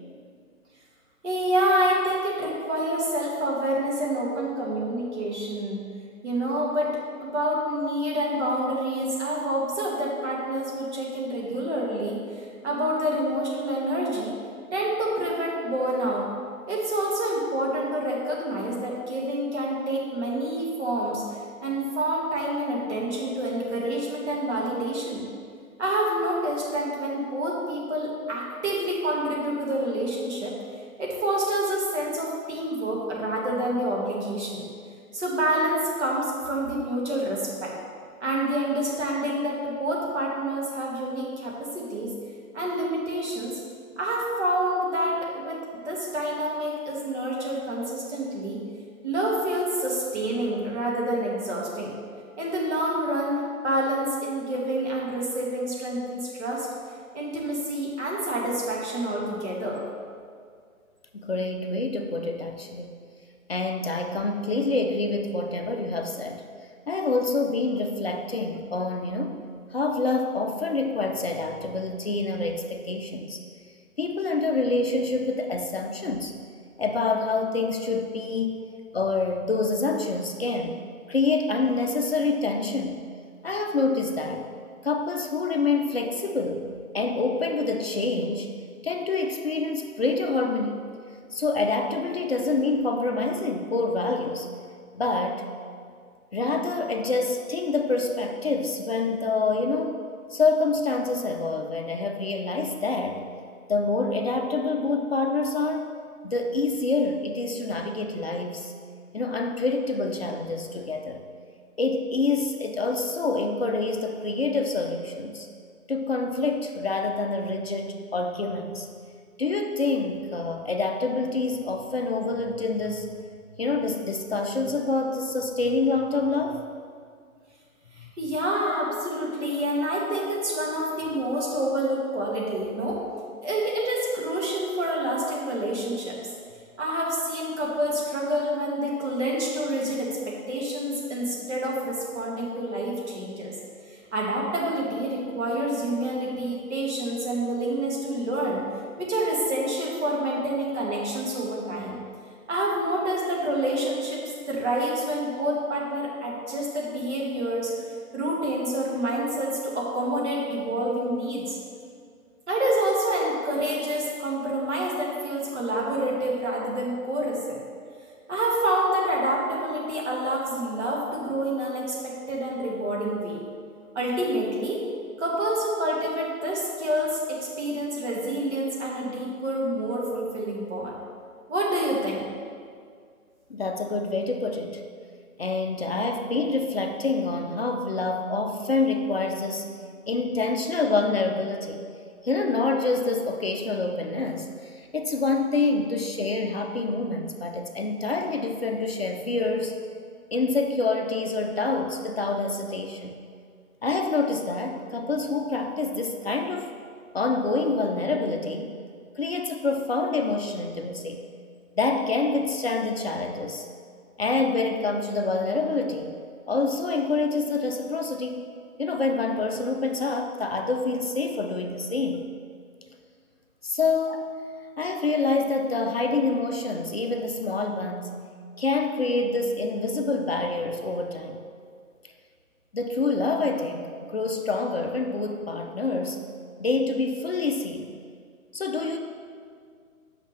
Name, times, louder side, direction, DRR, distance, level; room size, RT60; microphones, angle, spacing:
voice 1, 1.2-5.8 6.2-6.9 7.2-14.3 14.7-16.3 16.7-25.2 25.8-30.5 31.0-34.7 35.1-37.7 38.2-42.1 42.5-43.6 44.0-45.6 45.9-48.6 49.0-51.9 52.4-56.7 57.1-59.8 128.0-133.0 133.4-136.2 136.8-143.5 143.9-148.6 149.0-152.0 152.5-157.7 158.1-161.6 162.5-167.6 168.3-173.4 173.9-174.8 175.2-181.0 181.5-182.3, right 1 dB, 50° right, -3 dB, 2.2 m, -27 dB
voice 2, 61.1-63.0 63.5-66.5 66.9-69.4 69.7-73.4 74.0-76.3 76.8-78.6 78.9-80.8 81.1-83.0 83.4-84.5 84.8-86.7 86.9-90.8 91.3-94.5 94.9-95.5 96.3-100.0 100.3-103.2 103.7-105.9 106.2-108.7 109.1-111.3 111.8-115.5 115.9-118.9 119.4-123.1 123.6-126.6 128.0-128.1 183.5-184.8 185.4-189.8 190.1-191.8 192.2-199.7 200.3-203.2 203.8-206.7 207.1-208.8 209.2-211.2 211.8-213.7 214.2-216.2 216.5-218.4 218.8-222.2 223.6-224.4 224.8-228.2 228.6-231.4 232.7-236.2 236.6-237.9 238.5-239.0, left 3 dB, 45° left, 4 dB, 0.6 m, -27 dB
6.0 x 5.7 x 6.7 m, 2.1 s
hypercardioid pair, 160°, 42 cm